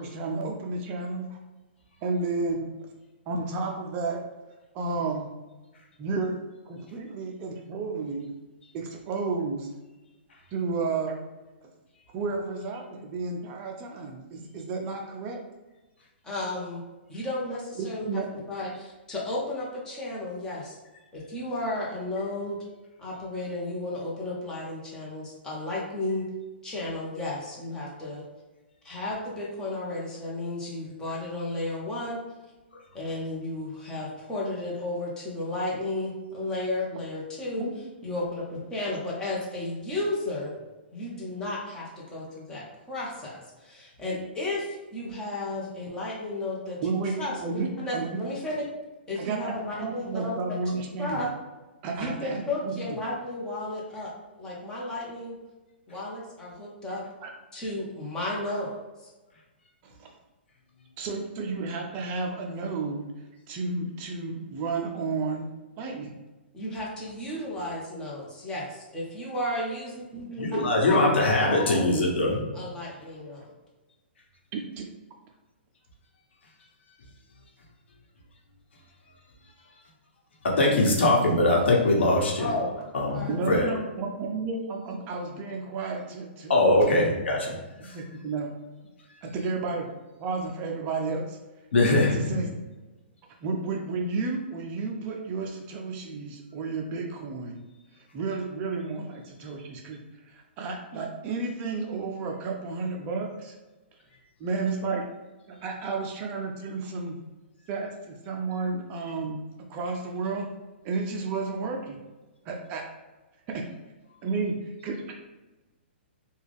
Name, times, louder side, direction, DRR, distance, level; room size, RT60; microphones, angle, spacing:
voice 1, 0.0-1.4 2.0-2.7 3.3-4.2 4.7-5.3 6.0-6.4 6.7-8.3 8.7-9.7 10.5-11.2 12.1-15.4 17.8-18.3 37.6-37.7 46.8-48.3 49.2-51.2 51.8-52.8 57.2-57.3 59.8-60.1 61.0-63.1 63.5-66.1 74.5-74.9 83.3-87.1 87.8-88.5 89.2-89.9 90.2-91.4 91.9-92.5 93.4-97.6 98.0-100.0 100.3-103.5 104.4-105.1 105.5-107.2 107.7-110.5 110.8-112.0 112.5-112.8 113.5-113.7 114.2-115.1, right 4 dB, 30° right, 2 dB, 0.5 m, -32 dB
voice 2, 16.2-16.8 17.1-18.2 18.5-20.8 21.1-22.6 23.0-26.3 26.6-28.2 28.8-32.2 32.9-37.7 38.0-40.5 40.9-46.8 47.2-48.6 49.1-50.6 51.0-51.3 51.9-55.4 55.9-57.0 57.5-58.8 66.5-72.2 72.5-73.5 82.4-82.7 83.1-83.5, left 2 dB, 10° left, -5 dB, 0.9 m, -33 dB
voice 3, 70.4-72.4 80.4-82.5 82.9-83.7 86.5-87.5 87.8-88.0 91.7-92.4, left 2 dB, 75° left, -2 dB, 1.2 m, -22 dB
3.4 x 2.3 x 3.4 m, 1.2 s
hypercardioid pair, 145°, 6 cm